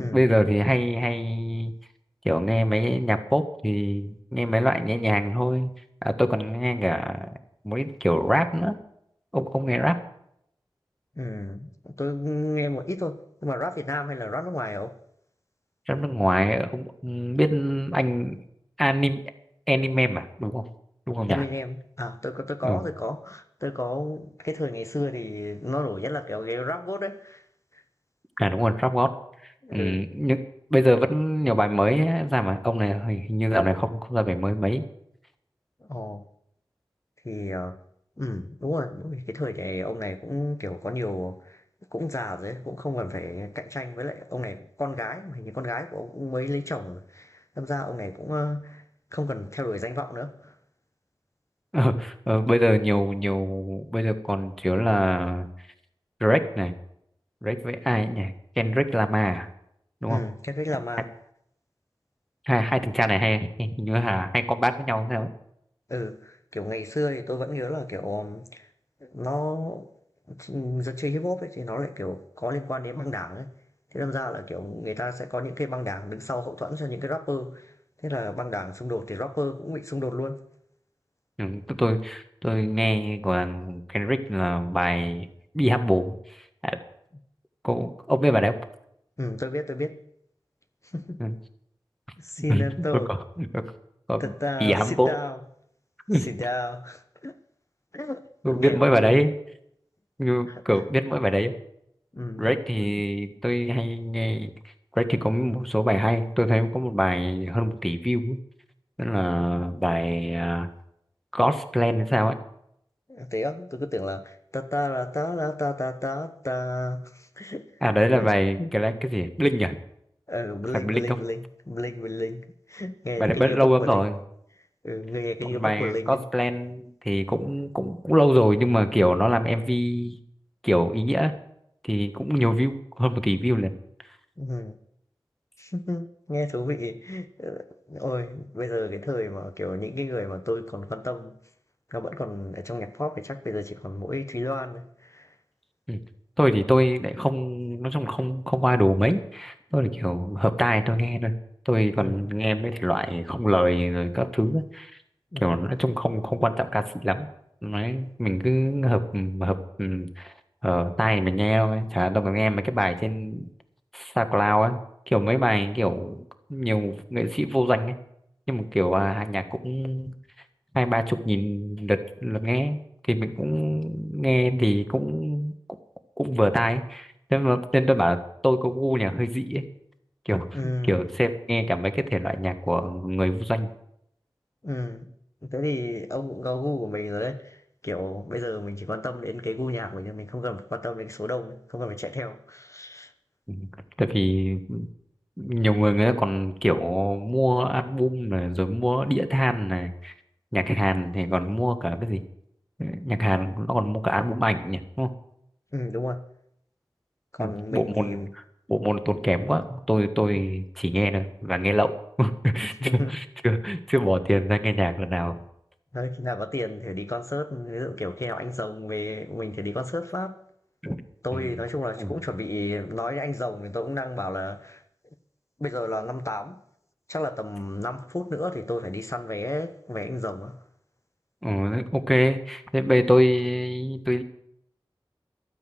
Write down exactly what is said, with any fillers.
Bây giờ thì hay hay kiểu nghe mấy cái nhạc pop thì nghe mấy loại nhẹ nhàng thôi. À, tôi còn nghe cả một ít kiểu rap nữa. Ông ông nghe rap? Ừm, tôi nghe một ít thôi, nhưng mà Rap Việt Nam hay là Rap nước ngoài hả ông? Rap nước ngoài, ông, ông biết anh anime anime à, đúng không? Đúng không nhỉ? Eminem, à, tôi có tôi Ừ. có tôi có tôi có cái thời ngày xưa thì nó nổi nhất là, kiểu, cái Rap God đấy. À đúng rồi, Rap God. Ừ. Ừ. Nhưng bây giờ vẫn nhiều bài mới ra mà ông này hình hình như dạo này không không ra bài mới mấy. Ồ, thì, ờ, ừm, đúng rồi, đúng rồi, cái thời này ông này cũng, kiểu, có nhiều cũng già rồi ấy, cũng không cần phải cạnh tranh với lại ông này con gái, mà hình như con gái của ông cũng mới lấy chồng rồi. Đâm ra ông này cũng, ơ, không cần theo đuổi danh vọng nữa. Ờ, ờ, bây giờ nhiều nhiều bây giờ còn kiểu là Drake này, Drake với ai ấy nhỉ? Kendrick Lamar à? Đúng không? Ừm, Kendrick Lamar. Hai hai, hai thằng cha này hay hình như là hay combat với nhau sao ấy. Ừ, kiểu, ngày xưa thì tôi vẫn nhớ là, kiểu, ờm, nó dân chơi hip hop ấy thì nó lại, kiểu, có liên quan đến băng đảng ấy. Thế đâm ra là, kiểu, người ta sẽ có những cái băng đảng đứng sau hậu thuẫn cho những cái rapper. Thế là băng đảng xung đột thì rapper cũng bị xung đột luôn. Ừ, tôi tôi tôi nghe của Kendrick là bài Be Humble. À, cô ông biết bài đấy không? Ừm, tôi biết, tôi biết. Ừ. tôi Senator, có, có, có thật Be ra sit Humble. down, sit down. Tôi biết Nghe mỗi bài cũng đấy, như kiểu biết mỗi bài đấy. ừm, Drake thì tôi hay nghe. Drake thì có một số bài hay, tôi thấy có một bài hơn một tỷ view ấy. Đó là bài uh, God's Plan hay sao ấy. thế á, tôi cứ tưởng là ta ta la ta la ta ta ta ta. À đấy là bài cái là cái gì Blink nhỉ? Ờ, Phải Blink, Blink Blink, không? Blink, Blink, Blink. Nghe Bài như đấy cái rất lâu youtube lắm của Linh. rồi. Ừ, nghe cái Còn youtube của bài Linh ấy. God's Plan thì cũng cũng cũng lâu rồi, nhưng mà kiểu nó làm em vê kiểu ý nghĩa thì cũng nhiều view, hơn một tỷ view lần. Ừm. Nghe thú vị. Ờ, ôi, bây giờ cái thời mà, kiểu, những cái người mà tôi còn quan tâm nó vẫn còn ở trong nhạc pop thì chắc bây giờ chỉ còn mỗi Thúy Loan thôi. Ừ. Tôi thì tôi lại không, nói chung là không không qua đồ mấy. Tôi là kiểu hợp tai tôi nghe thôi. Tôi còn Ừm, nghe mấy thể loại không lời rồi các thứ ấy. Kiểu ừm, nói chung không không quan trọng ca sĩ lắm. Nói mình cứ hợp hợp ừ, ở tai thì mình nghe thôi, chả đâu cần nghe mấy cái bài trên SoundCloud á, kiểu mấy bài kiểu nhiều nghệ sĩ vô danh ấy, nhưng mà kiểu à, hàng nhạc cũng hai ba chục nghìn lượt lượt nghe thì mình cũng nghe thì cũng cũng, cũng vừa tai. Thế mà nên tôi bảo tôi có gu nhạc hơi dị ấy, kiểu ừm, kiểu xem nghe cả mấy cái thể loại nhạc của người vô danh. ừm. Thế thì ông cũng có gu của mình rồi đấy. Kiểu, bây giờ mình chỉ quan tâm đến cái gu nhạc của mình thôi, mình không cần phải quan tâm đến số đông, không cần phải chạy theo. Ừ. Tại vì nhiều người người ta còn kiểu mua album này rồi mua đĩa than này, nhạc Hàn thì còn mua cả cái gì, nhạc Hàn nó còn mua cả album ảnh nhỉ, đúng không? Ừm, đúng rồi. Ừ. Còn bộ mình thì môn bộ môn tốn kém quá, tôi tôi chỉ nghe thôi và nghe lậu. chưa, chưa chưa bỏ tiền ra nghe nhạc lần nào. Đấy, khi nào có tiền thì đi concert, ví dụ, kiểu, khi nào anh Rồng về mình thì đi concert Pháp. Ừ. Tôi nói chung là Ừ. cũng chuẩn bị nói với anh Rồng thì tôi cũng đang bảo là bây giờ là năm tám, chắc là tầm năm phút nữa thì tôi phải đi săn vé vé anh Rồng á. Ừ, ok. Thế bây giờ tôi tôi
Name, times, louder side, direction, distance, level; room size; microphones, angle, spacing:
voice 1, 0.0-1.7 2.2-5.7 6.0-7.3 7.6-8.8 9.3-9.9 15.9-18.4 18.8-19.2 19.7-20.6 21.1-21.4 22.6-22.8 28.4-29.1 29.7-30.4 30.7-34.9 51.7-55.5 56.2-56.7 57.4-59.5 60.0-60.2 62.5-65.3 81.4-85.3 85.5-86.2 86.6-86.8 87.6-88.6 91.2-91.3 92.5-92.6 92.9-93.6 94.1-94.3 94.6-95.2 96.1-96.3 98.4-99.3 100.2-101.5 102.4-104.5 104.9-108.4 109.0-110.7 111.3-112.4 117.8-119.8 120.7-121.2 123.2-124.2 125.5-130.2 130.6-131.3 131.8-133.7 145.9-146.0 146.4-151.3 151.6-154.9 155.4-157.3 157.6-160.3 160.6-163.5 163.9-164.8 165.1-166.2 166.5-167.9 168.5-170.1 170.7-172.8 173.1-175.5 176.2-179.6 180.2-183.7 193.5-193.7 194.0-194.9 195.4-200.1 200.5-202.2 202.8-205.1 207.4-208.2 208.7-211.9 212.2-215.4 220.8-221.0 221.3-221.5 222.0-222.1 231.4-234.2, equal, 5° left, 1.5 m, -24 dB
voice 2, 11.2-15.0 21.3-27.4 27.7-27.8 29.6-30.0 35.8-36.2 37.2-37.8 38.2-41.6 41.9-48.8 49.1-50.5 60.1-61.1 65.9-68.7 69.0-69.9 70.3-73.5 73.9-77.7 78.0-80.4 89.2-90.0 90.9-91.2 92.2-93.1 94.2-95.4 96.2-97.3 97.9-99.1 100.7-100.8 102.1-102.9 109.4-109.6 113.1-117.7 118.1-118.3 118.6-118.7 120.3-124.1 124.8-126.3 134.4-134.8 135.6-141.4 141.9-145.3 152.0-152.2 155.3-155.6 180.5-181.0 184.6-185.1 185.4-193.1 205.7-206.2 207.3-208.3 212.8-213.2 215.9-220.4 221.2-224.8 225.6-226.6 227.1-230.6, left 1 dB, 35° left, 1.0 m, -31 dB
12.5 x 9.2 x 7.8 m
wide cardioid pair, 50°, 9 cm